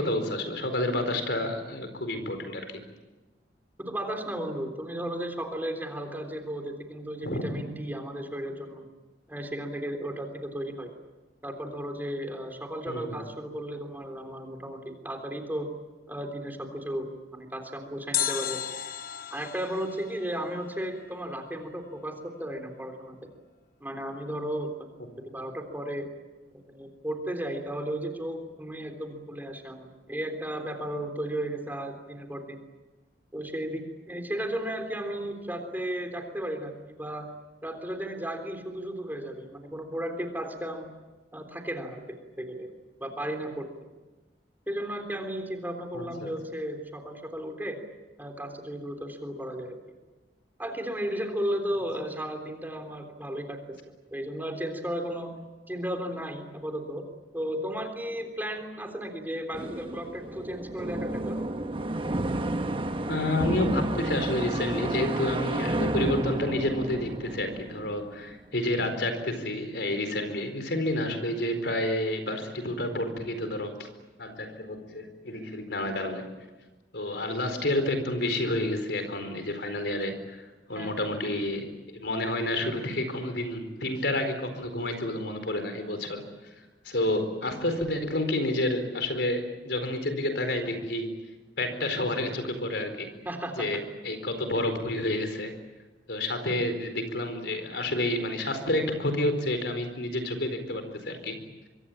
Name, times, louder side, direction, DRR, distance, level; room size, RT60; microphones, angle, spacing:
voice 1, 0.0-2.8 7.2-7.4 12.9-13.2 45.9-46.3 63.1-73.9 74.2-76.3 76.9-86.2 86.8-91.1 91.6-93.1 93.6-95.5 96.1-101.4, left 1 dB, 70° left, 7 dB, 4.5 m, -29 dB
voice 2, 3.8-8.9 9.3-10.9 11.4-15.7 16.1-18.6 19.3-23.2 23.8-24.9 25.2-26.1 26.5-32.6 33.3-33.8 34.1-37.3 37.6-40.9 41.3-42.7 43.0-43.7 44.7-47.8 48.2-49.7 50.6-53.8 54.1-55.3 55.7-57.1 57.3-61.4 80.7-81.1 93.3-93.7, right 1 dB, 10° right, 5 dB, 3.5 m, -34 dB
sound 1, 18.1-21.2 21.5-21.6, left 10 dB, 55° left, 1.0 m, -34 dB
sound 2, 59.5-68.3, right 1 dB, 30° right, 1.2 m, -31 dB
25.5 x 24.0 x 8.8 m, 1.2 s
head